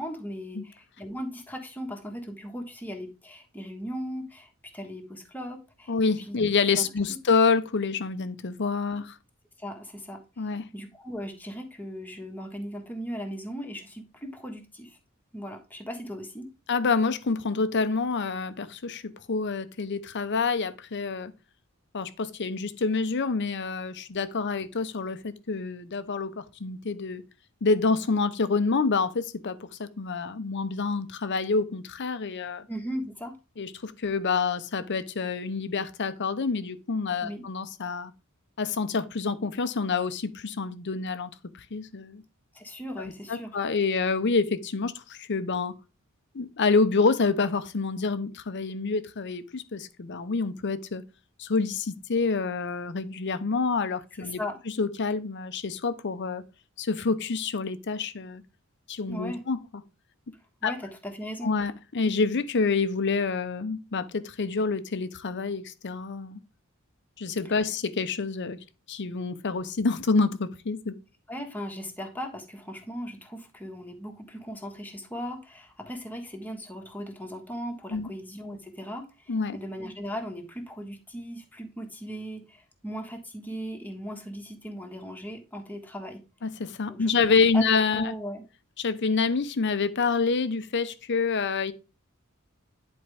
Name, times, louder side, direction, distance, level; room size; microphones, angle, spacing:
voice 1, 0.0-5.9 6.3-6.4 6.7-7.2 8.9-9.0 9.6-10.4 10.7-15.0 15.3-16.5 32.7-33.3 37.2-37.4 42.5-43.5 54.2-54.6 59.1-59.4 60.6-61.6 67.4-67.6 71.3-86.2 86.9-87.1 87.5-87.6 87.9-88.4, equal, 10° left, 1.4 m, -38 dB
voice 2, 5.9-9.2 10.4-10.6 16.7-21.3 21.9-27.2 27.6-32.7 33.6-38.1 38.6-41.3 41.5-42.2 43.0-45.7 46.3-51.0 51.4-54.4 54.8-56.4 56.8-58.4 58.9-59.6 60.6-60.7 61.4-66.4 67.2-68.6 68.9-71.0 77.9-78.1 79.3-79.6 86.4-88.1 88.8-91.7, left 4 dB, 55° left, 0.7 m, -27 dB
10.5 x 4.4 x 3.4 m
head